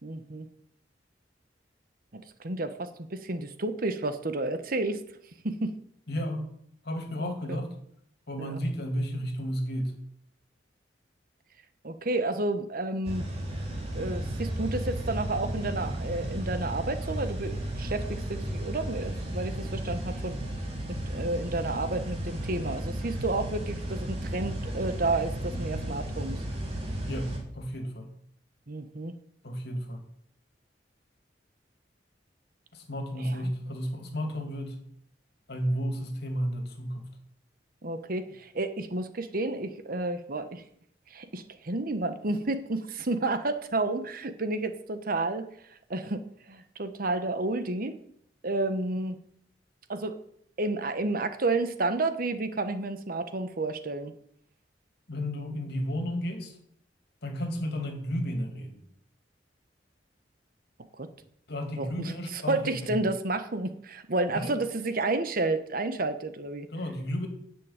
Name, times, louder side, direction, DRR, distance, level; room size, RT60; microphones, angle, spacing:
voice 1, 0.0-0.5 2.1-5.0 5.4-5.8 7.2-7.6 8.4-8.6 11.8-13.3 13.9-20.4 20.9-26.4 28.7-29.1 33.2-33.5 37.8-40.6 41.1-45.5 45.9-48.0 48.4-49.2 49.9-50.2 50.6-54.1 61.0-61.1 61.8-66.7, right 2 dB, 55° right, 10 dB, 1.1 m, -31 dB
voice 2, 6.1-6.5 6.8-7.7 8.3-9.9 27.0-28.1 29.4-30.0 32.7-34.8 35.5-37.0 55.1-56.6 57.2-58.8 61.5-62.9 64.3-64.5 66.7-67.3, equal, 65° left, 5 dB, 2.6 m, -32 dB
sound 1, 13.0-27.4, right 1 dB, 35° right, 3.7 m, -34 dB
10.0 x 7.7 x 8.9 m, 0.69 s
head